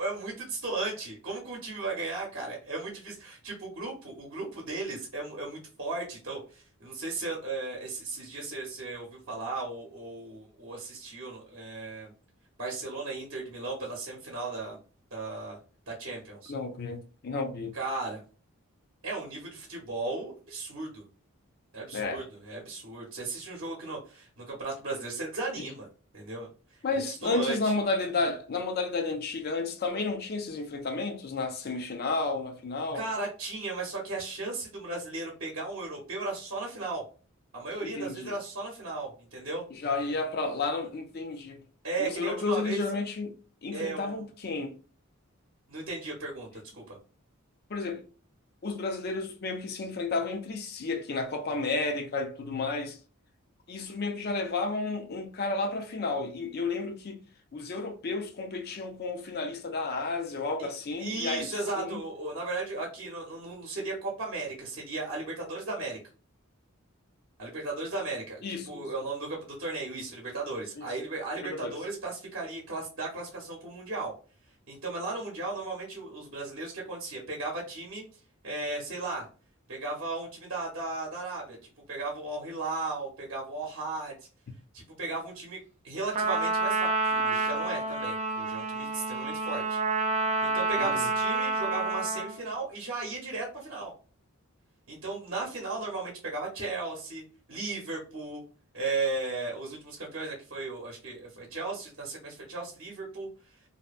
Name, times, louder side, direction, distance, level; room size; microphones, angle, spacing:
voice 1, 0.0-12.1 12.6-14.8 15.1-15.6 15.9-16.5 17.7-18.2 19.0-21.0 21.7-25.9 26.1-26.8 27.1-27.7 32.9-37.0 37.5-39.6 41.8-42.8 43.7-44.2 45.7-47.0 60.6-60.7 61.0-66.0 67.4-74.1 74.7-78.0 78.4-79.3 79.7-81.6 81.9-84.1 84.7-85.6 85.8-89.8 90.4-93.9 94.9-97.2 97.5-98.4 98.7-103.3, right 3 dB, 60° right, 0.8 m, -36 dB
voice 2, 16.5-17.7 21.9-22.3 25.6-25.7 26.8-33.1 37.7-38.3 39.7-41.6 42.0-43.3 43.6-44.7 47.7-48.1 48.6-53.0 53.7-57.2 57.5-61.5 61.8-62.0 68.4-68.8 70.8-70.9 71.4-71.8 90.8-91.1, left 3 dB, 45° left, 0.4 m, -32 dB
Trumpet, 86.1-92.4, right 3 dB, 30° right, 0.3 m, -29 dB
2.7 x 2.1 x 2.4 m
head